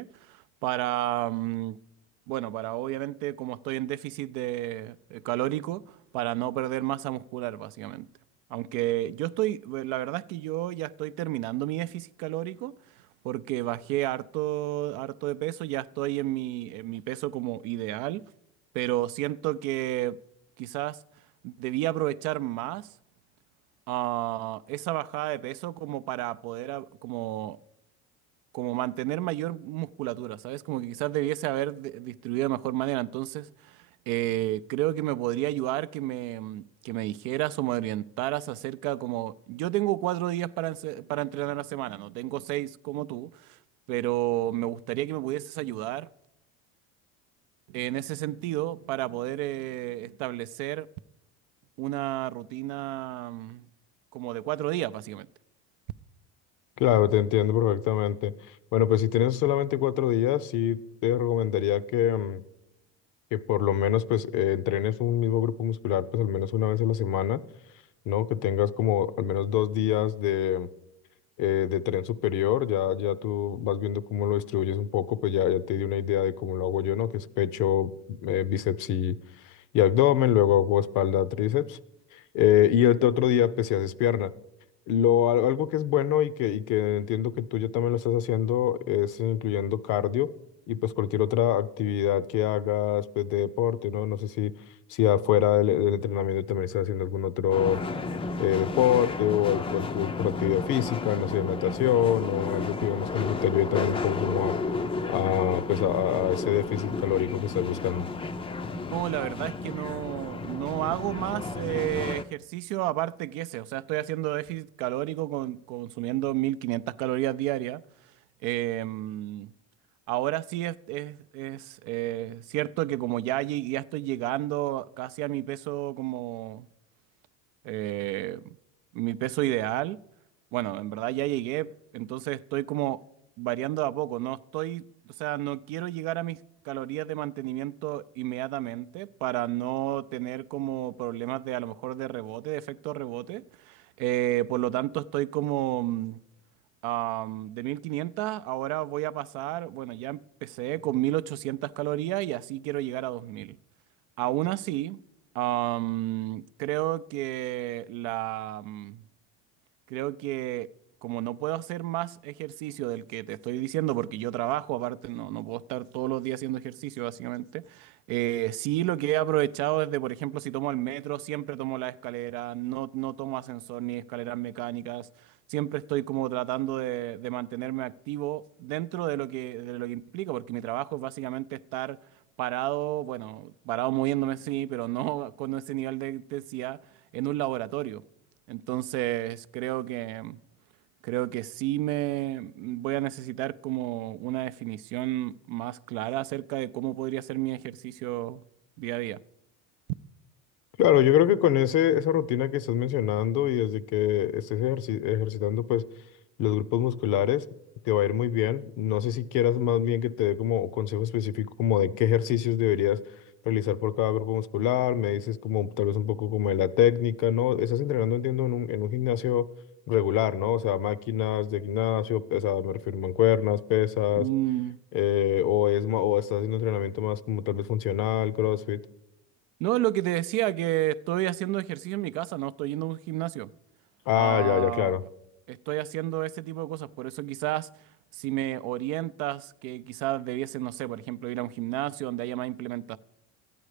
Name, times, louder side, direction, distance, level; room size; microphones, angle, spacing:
voice 1, 0.0-1.8 2.3-8.1 8.5-12.7 13.2-18.2 18.7-20.2 20.6-21.0 21.4-22.9 23.9-27.6 28.5-43.6 43.9-46.1 47.7-50.9 51.8-53.7 54.1-55.3 108.9-117.8 118.4-119.5 120.1-126.7 127.6-128.6 128.9-130.0 130.5-133.0 133.4-136.4 136.6-146.2 146.8-153.6 154.2-155.0 155.3-159.0 159.9-160.7 161.0-175.1 175.5-182.0 182.4-186.8 187.1-188.0 188.5-190.4 191.0-198.4 198.8-199.2 224.1-224.8 229.6-233.5 234.1-235.0 235.5-237.7 238.1-243.0, right 16 dB, 70° right, 0.5 m, -31 dB
voice 2, 56.8-58.3 58.7-62.4 63.3-67.4 68.1-70.7 71.4-79.2 79.4-81.8 82.1-84.3 84.9-90.3 90.7-94.5 94.9-97.8 98.4-104.6 105.1-108.1 200.8-205.8 206.4-207.4 207.8-213.0 213.5-219.5 219.9-224.3 224.9-228.8 234.1-235.0, left 11 dB, 60° left, 0.7 m, -25 dB
sound 1, 97.5-112.2, left 4 dB, 15° left, 0.4 m, -32 dB
13.0 x 9.4 x 4.9 m
supercardioid pair, 120°, 34 cm